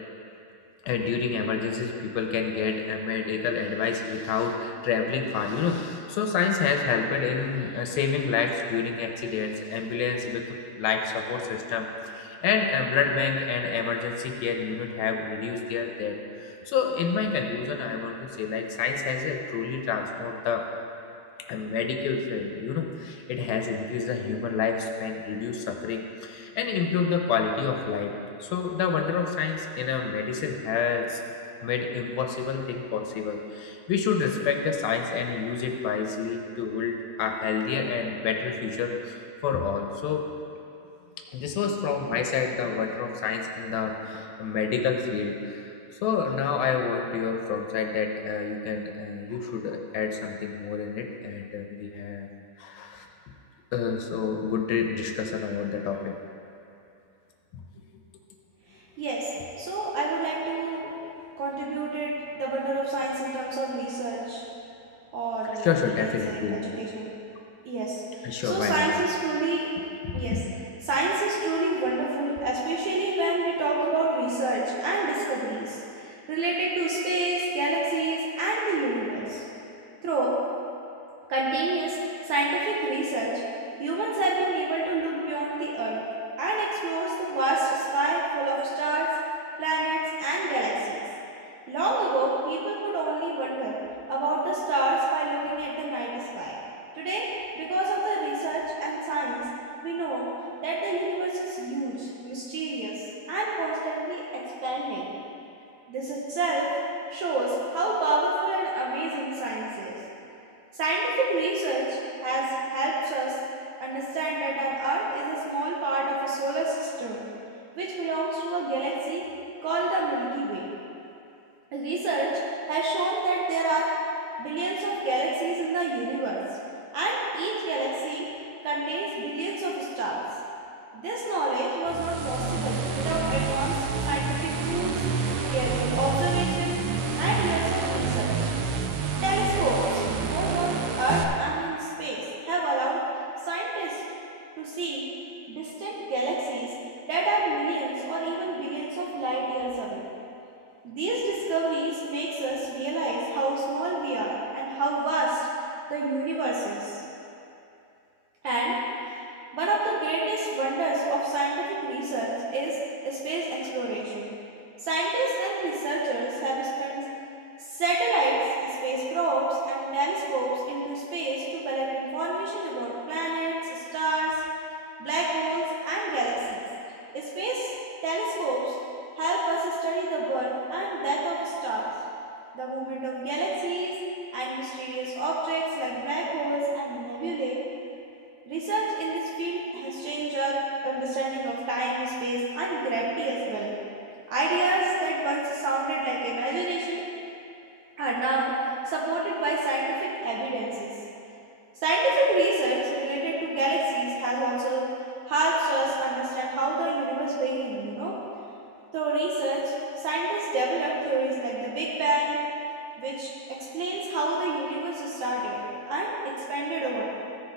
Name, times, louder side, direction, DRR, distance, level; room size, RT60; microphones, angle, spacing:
voice 1, 0.8-11.9 12.1-20.7 21.4-28.1 28.4-31.2 31.6-40.2 41.3-45.7 46.0-52.3 52.6-53.1 53.7-56.2 57.5-57.6 65.6-66.6 68.2-68.9 70.1-70.4, left 6 dB, 80° left, 3 dB, 2.5 m, -28 dB
voice 2, 59.0-59.3 59.6-60.9 61.4-64.4 65.1-67.1 67.7-69.7 70.1-70.4 70.8-79.4 80.0-80.4 81.3-82.0 82.3-83.4 83.8-86.0 86.4-89.2 89.6-91.0 91.7-93.8 94.1-96.6 96.9-97.3 97.6-99.4 99.8-100.3 100.6-102.9 103.3-104.2 104.6-105.1 105.9-106.7 107.1-110.0 110.7-113.4 113.8-117.2 117.8-119.2 119.6-120.7 121.7-122.4 122.7-124.0 124.4-126.4 126.9-128.3 128.6-130.2 130.9-136.8 137.2-138.5 139.2-144.0 144.6-145.1 145.5-146.7 147.1-150.0 150.8-155.5 155.9-156.9 158.4-159.2 159.5-162.7 163.0-164.3 164.8-167.0 167.7-174.4 175.0-176.6 177.1-177.7 178.0-178.8 179.2-181.9 182.5-184.0 184.3-187.6 188.5-193.7 194.3-197.0 198.0-200.9 201.8-208.2 208.9-212.4 213.0-215.6 215.9-217.1, right 2 dB, 65° right, -4 dB, 2.0 m, -28 dB
sound 1, 131.9-141.2, right 5 dB, 80° right, 2.5 m, -28 dB
15.5 x 9.9 x 3.5 m, 2.7 s
omnidirectional pair, 4.4 m